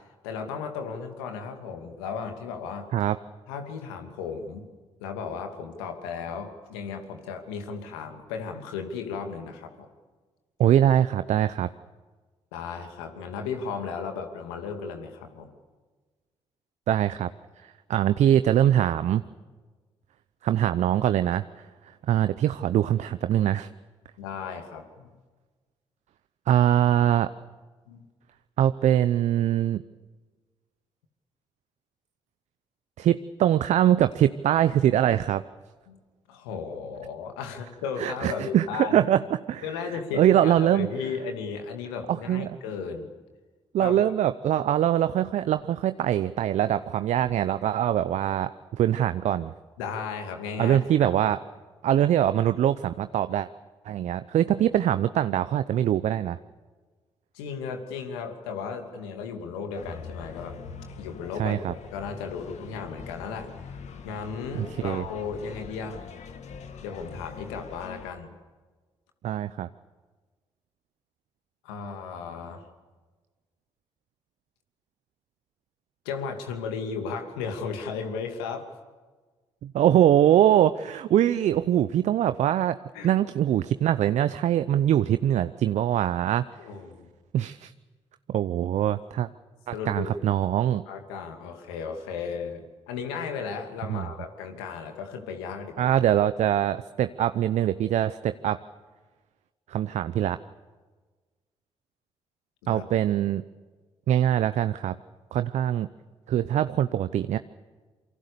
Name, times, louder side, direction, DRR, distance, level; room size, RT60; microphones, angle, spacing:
voice 1, 0.2-2.9 3.5-4.7 5.0-9.9 12.5-15.5 24.2-25.1 27.9-28.0 35.9-36.0 36.3-39.0 39.6-43.1 43.8-44.0 49.8-51.3 54.5-54.6 57.3-60.6 61.0-63.6 64.0-66.0 66.8-68.4 71.6-72.6 76.0-78.7 82.9-83.2 86.6-87.1 89.7-90.1 90.9-95.9 102.6-102.9, left 5 dB, 85° left, 5 dB, 2.6 m, -35 dB
voice 2, 10.6-11.7 16.9-17.3 17.9-19.2 20.4-21.4 22.1-23.7 26.5-27.3 28.6-29.8 33.0-35.4 38.0-39.2 39.5-39.6 40.1-40.9 42.1-42.5 43.7-49.5 50.6-51.4 51.8-53.5 53.9-56.4 61.4-61.7 64.5-65.0 69.2-69.7 79.6-82.8 83.0-86.4 87.3-87.7 88.3-89.3 89.7-90.8 93.9-94.1 95.8-98.6 99.7-100.4 102.7-103.4 104.1-105.0 105.3-105.9 106.3-107.4, right 11 dB, 65° right, 12 dB, 0.7 m, -23 dB
sound 1, 59.8-68.1, left 5 dB, 65° left, 2.1 m, -43 dB
27.5 x 24.5 x 6.9 m, 1.3 s
hypercardioid pair, 45°, 13 cm